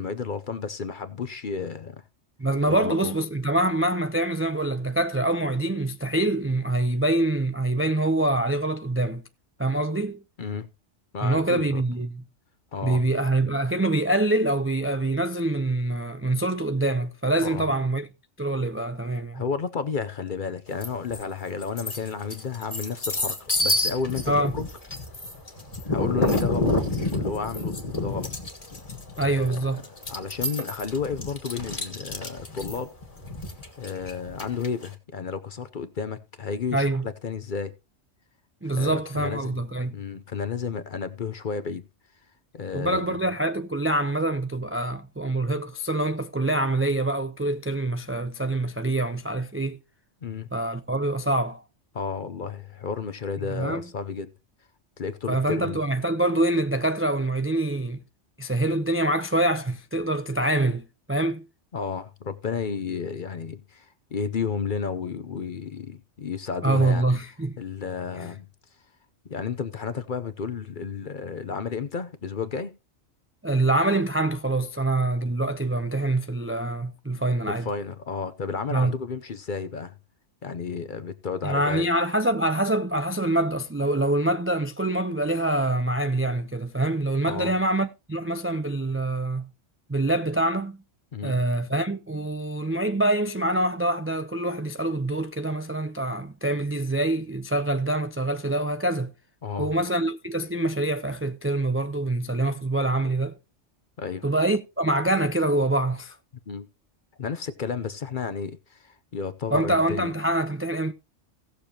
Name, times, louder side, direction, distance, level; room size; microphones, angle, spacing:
voice 1, 0.0-2.0 2.7-3.1 10.4-10.7 11.1-11.8 12.7-13.0 17.4-17.6 19.3-24.7 25.9-26.7 27.1-28.3 29.2-32.9 33.8-37.7 38.7-39.6 39.9-41.8 42.5-43.2 50.2-50.5 51.9-54.3 55.0-55.8 61.7-67.0 67.6-68.5 69.2-72.7 77.5-80.0 80.4-81.9 87.3-87.5 91.1-91.4 99.4-99.7 104.0-104.2 106.5-106.7 107.2-110.1, left 5 dB, 50° left, 0.8 m, -32 dB
voice 2, 2.4-9.2 9.6-10.2 11.2-12.2 12.8-18.1 18.4-19.4 24.3-24.5 29.2-29.8 36.7-37.0 38.6-39.9 42.7-49.8 50.5-51.6 53.5-53.8 55.3-58.0 58.4-61.5 66.6-67.5 73.4-77.7 78.7-78.9 81.4-89.5 89.9-90.8 91.2-99.1 99.6-103.4 104.2-106.2 109.5-110.9, right 2 dB, 20° right, 0.3 m, -25 dB
sound 1, 20.8-21.2 21.6-34.9, left 2 dB, 30° left, 1.7 m, -29 dB
17.5 x 6.8 x 2.9 m
omnidirectional pair, 1.2 m